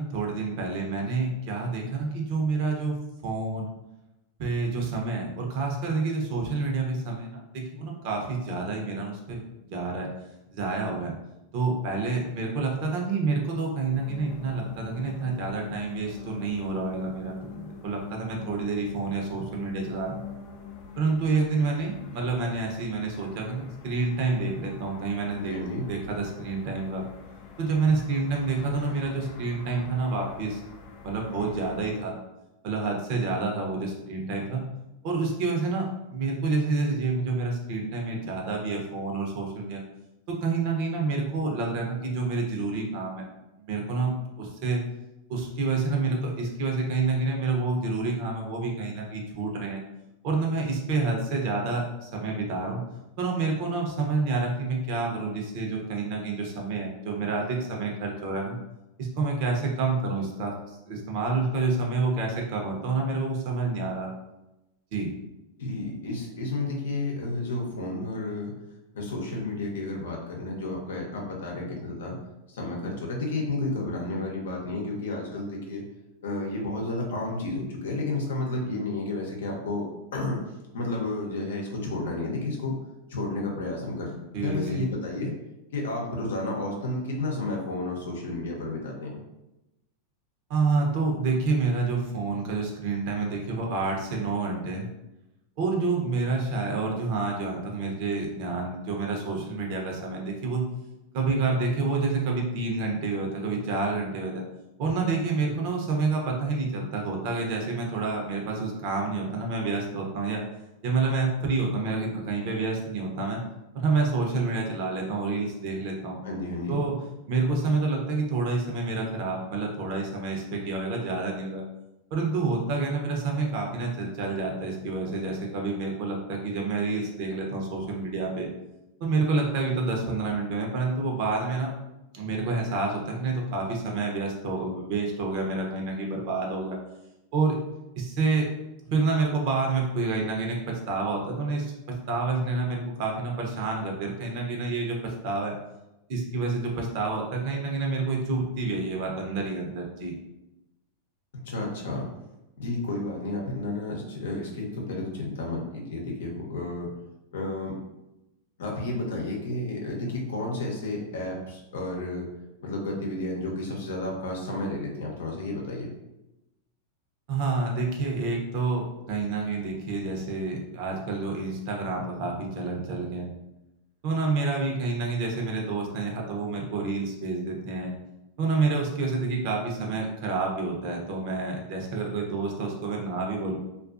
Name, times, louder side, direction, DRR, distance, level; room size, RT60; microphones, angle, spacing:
voice 1, 0.0-3.0 3.2-3.7 4.4-9.4 9.7-10.1 10.5-11.1 11.5-20.2 21.0-25.5 25.8-27.0 27.6-32.1 32.6-34.6 35.0-39.8 40.3-43.2 43.6-44.8 45.3-49.8 50.2-52.8 53.2-58.6 59.0-64.1 64.9-65.1 84.3-84.8 90.5-94.9 95.6-100.6 101.1-104.4 104.8-110.4 110.8-113.4 113.7-116.2 116.7-116.9 117.3-121.6 122.1-128.5 129.0-131.7 132.1-136.8 137.3-137.6 138.0-138.5 138.9-145.6 146.1-150.1 167.3-173.3 174.0-177.9 178.4-183.6, right 3 dB, 55° right, 0 dB, 0.7 m, -28 dB
sound 1, 13.9-32.0, left 7 dB, 50° left, 0.4 m, -45 dB
voice 2, 25.3-25.8 65.6-68.5 68.9-72.2 72.5-75.8 76.2-79.9 80.1-80.4 80.7-82.8 83.1-85.3 85.7-89.2 116.2-116.8 151.4-152.1 152.6-156.9 157.3-157.7 158.6-162.3 162.6-165.9, left 2 dB, 85° left, 0 dB, 0.7 m, -31 dB
2.5 x 2.4 x 2.4 m, 0.94 s
hypercardioid pair, 125°, 0 cm